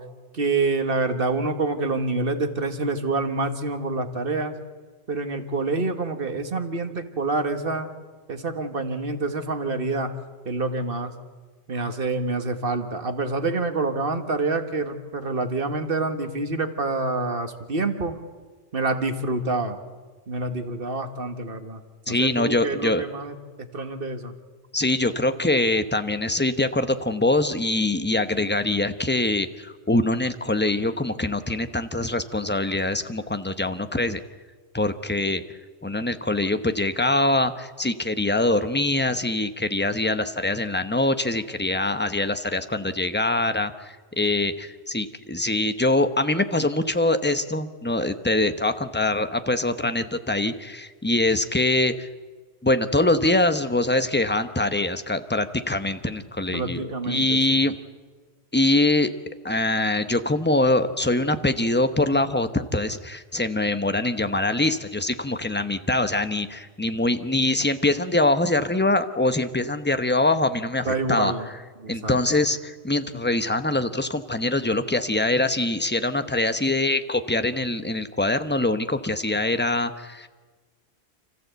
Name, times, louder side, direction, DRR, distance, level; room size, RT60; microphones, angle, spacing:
voice 1, 0.3-4.5 5.1-7.9 8.3-10.1 10.5-11.1 11.7-18.2 18.7-19.8 20.3-21.8 22.1-24.3 56.5-57.6 70.9-71.5 71.8-72.2, right 3 dB, 55° right, 7 dB, 1.7 m, -27 dB
voice 2, 22.1-23.0 24.7-34.2 34.7-35.4 35.8-52.1 52.6-57.7 58.5-59.1 59.4-71.6 71.9-80.3, left 2 dB, 10° left, 9 dB, 0.8 m, -23 dB
30.0 x 14.5 x 8.1 m, 1.4 s
omnidirectional pair, 1.1 m